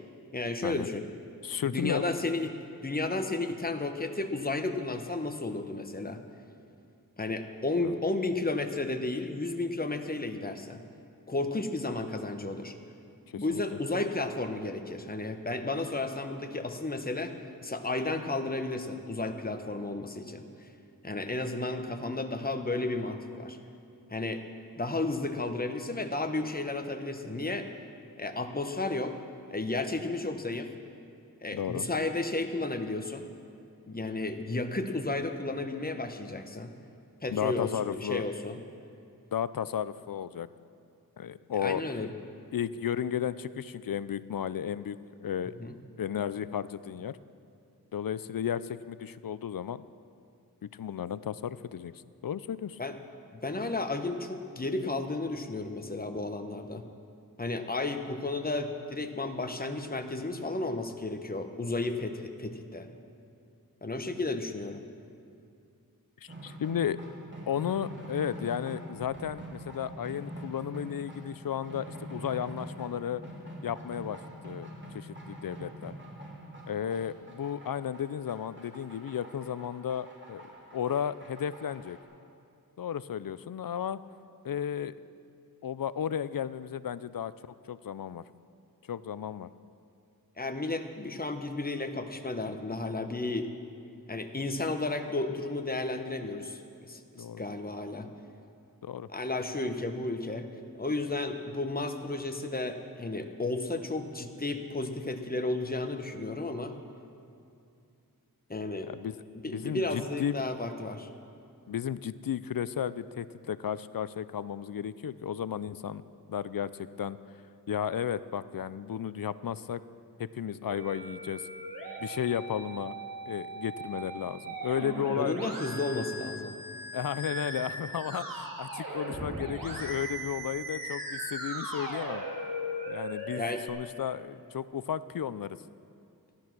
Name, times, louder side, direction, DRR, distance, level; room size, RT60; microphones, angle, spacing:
voice 1, 0.3-1.0 1.6-2.5 2.8-6.2 7.2-10.8 11.3-12.7 13.3-17.3 17.6-20.4 21.0-23.6 24.1-24.4 24.8-27.7 28.2-29.2 29.5-30.7 31.4-33.3 33.9-36.7 37.2-38.6 41.6-42.1 45.6-45.7 52.8-53.0 53.3-56.8 57.4-62.9 63.8-64.8 90.4-93.5 94.1-98.1 99.1-100.5 100.7-106.7 108.5-108.9 109.4-111.1 125.2-126.5 133.3-133.6, left 2 dB, 25° left, 6 dB, 1.0 m, -33 dB
voice 2, 1.4-2.0 7.8-7.9 13.3-13.6 31.5-31.8 37.3-38.2 39.3-40.5 41.2-41.8 42.5-45.6 46.0-47.2 47.9-49.9 50.6-51.9 52.2-52.8 66.2-67.0 67.5-73.2 73.6-74.2 74.4-74.7 74.9-75.9 76.7-80.5 80.7-82.0 82.8-84.0 84.4-84.9 85.6-87.3 87.7-88.2 88.9-89.5 97.2-97.4 98.8-99.1 108.9-109.2 109.4-110.4 111.7-116.0 116.3-117.2 117.7-119.8 120.2-121.5 122.0-122.9 123.3-125.3 126.9-132.2 132.9-135.6, left 9 dB, 70° left, 16 dB, 0.5 m, -33 dB
sound 1, 66.3-82.0, right 1 dB, 30° right, 2.5 m, -45 dB
Musical instrument, 120.7-133.7, right 1 dB, 65° right, 2.1 m, -38 dB
14.5 x 11.5 x 6.0 m, 2.5 s
wide cardioid pair, 65°, 36 cm